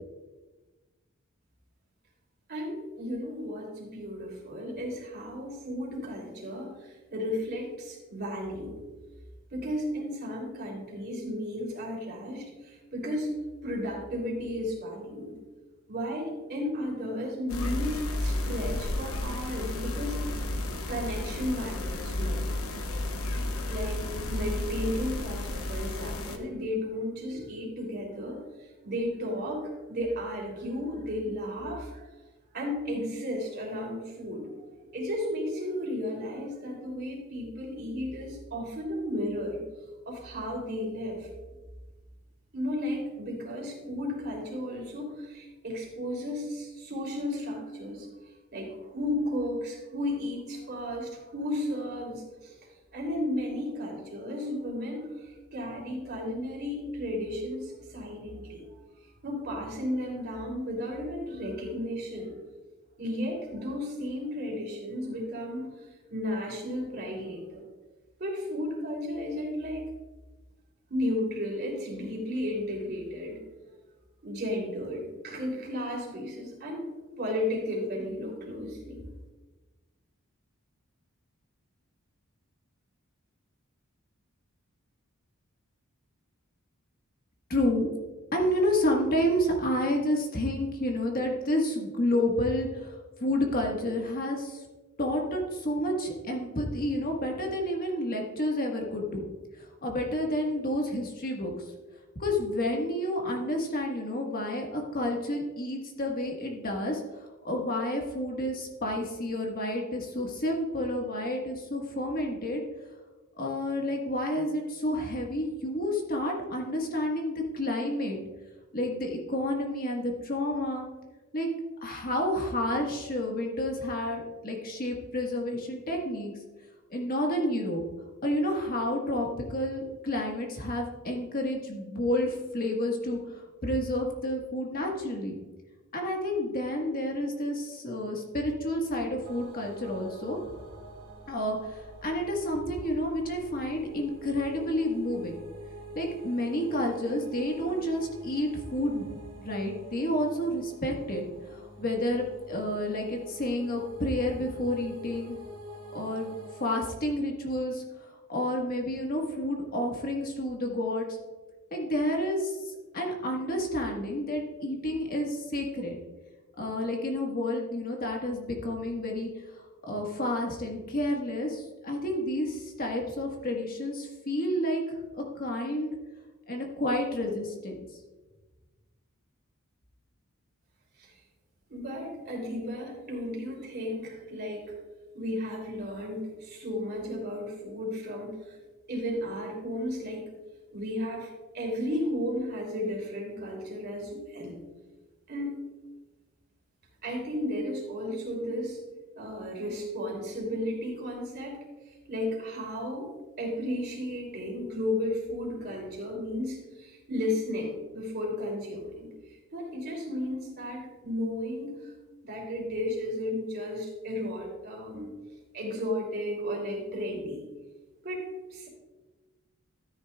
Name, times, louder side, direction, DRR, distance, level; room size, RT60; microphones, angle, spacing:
voice 1, 2.5-8.8 9.5-13.3 13.6-15.4 15.9-20.5 20.9-22.5 23.7-28.4 28.8-32.0 32.5-34.5 34.9-39.6 40.1-41.3 42.5-48.1 48.5-52.5 52.9-58.6 59.2-62.3 63.0-65.7 66.1-67.6 68.2-69.9 70.9-73.4 74.2-79.0 181.0-181.1 181.7-184.7 185.1-188.6 188.9-190.2 190.7-191.3 191.5-194.6 195.3-195.5 197.0-198.8 199.2-201.6 202.1-203.1 203.4-209.1 209.5-211.7 212.2-215.1 215.5-217.4 218.0-218.7, left 1 dB, 50° right, -2 dB, 3.0 m, -34 dB
sound 1, 17.5-26.4, left 1 dB, 75° left, 1.0 m, -32 dB
voice 2, 87.5-87.9 88.3-92.9 93.2-94.6 95.0-99.2 99.8-101.5 102.2-107.0 107.4-112.6 113.4-118.2 118.7-120.9 121.3-121.5 121.8-126.3 126.9-127.8 128.2-135.3 135.9-140.4 141.3-145.3 145.9-149.1 149.4-155.4 155.9-156.3 156.6-157.8 158.3-161.1 161.7-162.6 162.9-166.0 166.6-169.3 169.8-174.8 175.1-175.9 176.5-177.8, left 1 dB, 45° left, 1 dB, 1.4 m, -30 dB
sound 2, 139.2-156.9, equal, 25° right, 2.4 m, -47 dB
13.5 x 9.7 x 2.3 m, 1.2 s
head